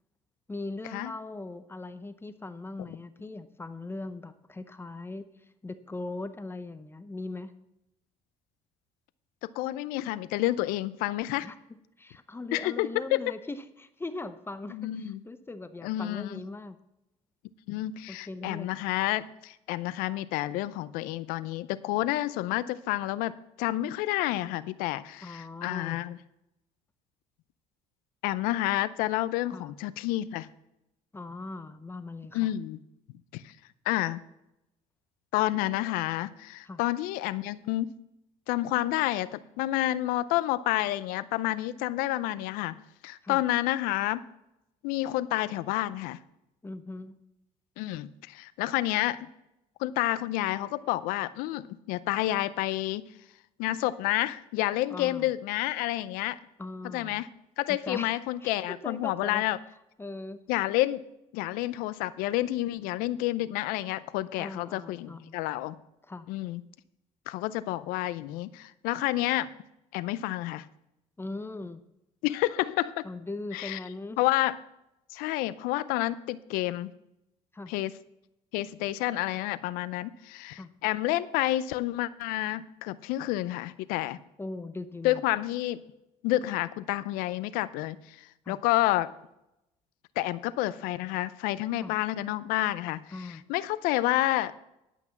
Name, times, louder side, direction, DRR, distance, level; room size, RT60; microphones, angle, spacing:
voice 1, 0.5-7.5 11.4-16.8 18.1-18.7 25.2-26.0 29.5-29.7 31.1-32.5 36.6-36.8 43.2-43.4 46.6-47.2 54.9-55.3 56.6-57.2 57.7-58.1 58.4-58.5 58.8-59.4 60.0-60.4 64.4-65.4 66.0-66.3 71.2-71.8 73.0-74.2 77.5-77.7 80.6-80.7 84.4-85.2 88.4-88.6 91.7-91.9 93.1-93.4, left 2 dB, 15° left, 11 dB, 0.7 m, -40 dB
voice 2, 9.6-11.5 12.5-13.2 14.7-15.2 15.8-16.4 17.7-26.2 28.2-30.5 32.3-32.8 33.3-33.5 33.9-34.2 35.3-37.9 38.5-42.8 43.0-44.2 44.8-46.2 47.8-49.3 49.8-53.0 53.6-56.4 56.9-57.3 57.6-59.6 60.5-61.0 61.3-65.8 66.3-66.6 67.3-69.5 69.9-70.6 72.2-73.1 73.5-73.8 74.2-74.6 75.1-76.9 77.7-77.9 78.5-84.2 85.0-85.8 86.2-89.1 90.2-93.0 93.5-94.6, left 16 dB, 90° left, 16 dB, 0.6 m, -29 dB
11.0 x 6.0 x 7.1 m, 0.87 s
cardioid pair, 95°, 14 cm